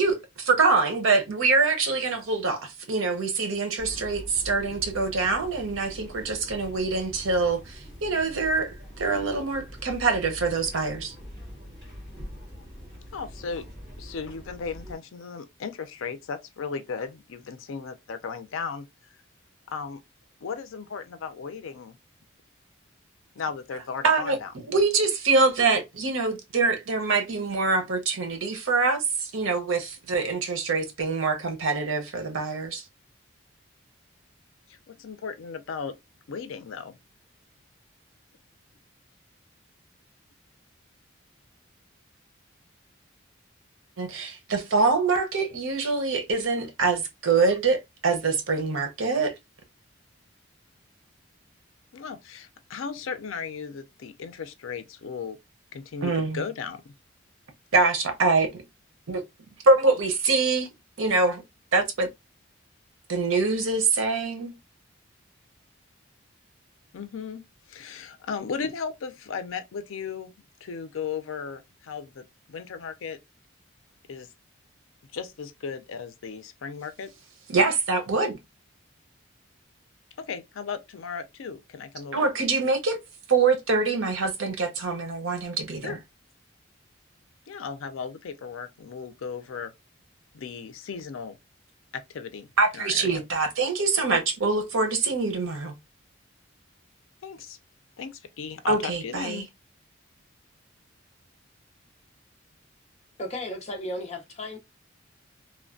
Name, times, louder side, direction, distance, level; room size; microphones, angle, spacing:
voice 1, 0.0-11.1 24.0-24.4 24.7-32.8 44.0-49.3 56.0-56.4 57.7-58.5 59.1-59.2 59.6-60.7 61.0-61.4 61.7-62.1 63.1-64.5 77.5-78.4 82.1-83.0 83.3-86.0 92.6-95.7 98.7-99.4, right 3 dB, 85° right, 0.8 m, -24 dB
sound 1, 3.8-14.9, equal, 20° right, 1.4 m, -43 dB
voice 2, 13.1-13.6 14.0-18.9 19.7-20.0 20.4-22.0 23.4-24.5 34.7-36.0 36.3-36.9 51.9-55.4 55.7-56.9 66.9-70.3 70.6-73.2 74.1-74.3 75.1-77.1 80.2-82.3 85.8-86.0 87.5-89.7 90.3-91.4 91.9-92.5 92.7-93.2 97.2-97.6 98.0-99.5, left 5 dB, 80° left, 0.4 m, -36 dB
voice 3, 103.2-104.6, left 1 dB, 30° left, 0.6 m, -34 dB
3.0 x 2.1 x 2.5 m
head